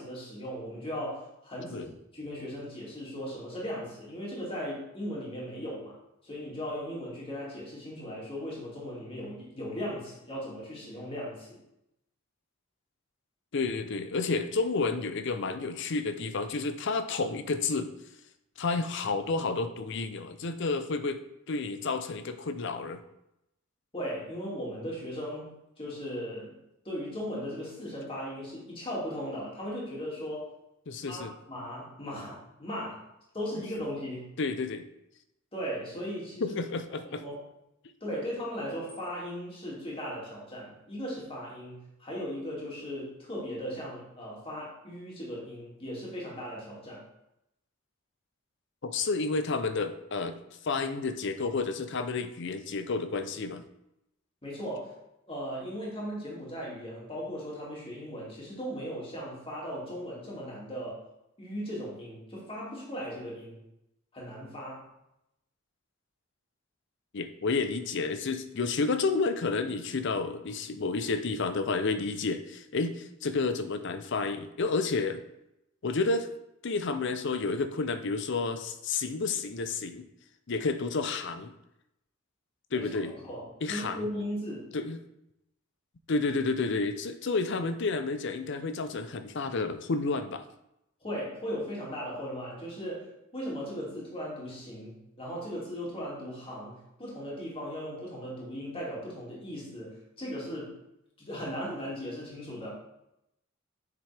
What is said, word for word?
词的使用，我们就要很仔细对。去跟学生解释说什么是量词，因为这个在英文里面没有嘛，所以你就要用英文去跟他解释清楚来说，为什么中文里面有有量词，要怎么去使用量词。对对对，而且中文有一个蛮有趣的地方，就是它同一个字，它有好多好多读音哦，这个会不会对你造成一个困扰呢？会，因为我们的学生就是对于中文的这个四声发音是一窍不通的，他们就觉得说是是，妈、马、马都是一个东西。对对对，对，所以其实对他们来说，对对他们来说，发音是最大的挑战。一个是发音，还有一个就是特别的像呃发吁这个音也是非常大的挑战。哦，是因为他们的呃发音的结构，或者是他们的语言结构的关系吗？没错，呃，因为他们柬埔寨语言，包括说他们学英文，其实都没有像发到中文这么难的吁这种音，就发不出来这个音，很难发。也我也理解，是有学过中文，可能你去到一些某一些地方的话，你会理解，诶，这个怎么难发音？因为而且我觉得对于他们来说有一个困难，比如说行不行的行，也可以读作行，对没错，没不对？错，一行，一个多音字。对对对对对对对，这作为他们对他们来讲，应该会造成很大的混乱吧？会会有非常大的混乱，就是为什么这个字突然读行，然后这个字又突然读行，不同的地方要用不同的读音，代表不同的意思，这个是就是很难很难解释清楚的。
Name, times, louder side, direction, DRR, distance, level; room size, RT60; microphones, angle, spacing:
voice 1, 0.0-5.9 6.2-11.6 23.9-26.6 26.8-30.5 31.0-33.0 33.3-34.3 35.5-36.6 37.0-37.3 38.0-47.1 54.4-55.0 55.3-61.0 61.4-63.6 64.1-64.9 82.7-82.9 83.2-84.7 91.0-100.8 101.2-102.7, equal, 30° left, -5 dB, 2.4 m, -37 dB
voice 2, 13.5-17.9 18.6-21.2 21.5-23.0 30.9-31.3 34.4-34.8 36.4-37.2 48.8-50.4 50.6-53.6 67.1-75.2 75.8-76.3 76.6-80.0 80.5-81.5 82.7-83.1 83.6-84.1 84.7-85.0 86.1-90.4, left 4 dB, 60° left, 10 dB, 0.6 m, -30 dB
7.4 x 6.0 x 3.4 m, 0.83 s
head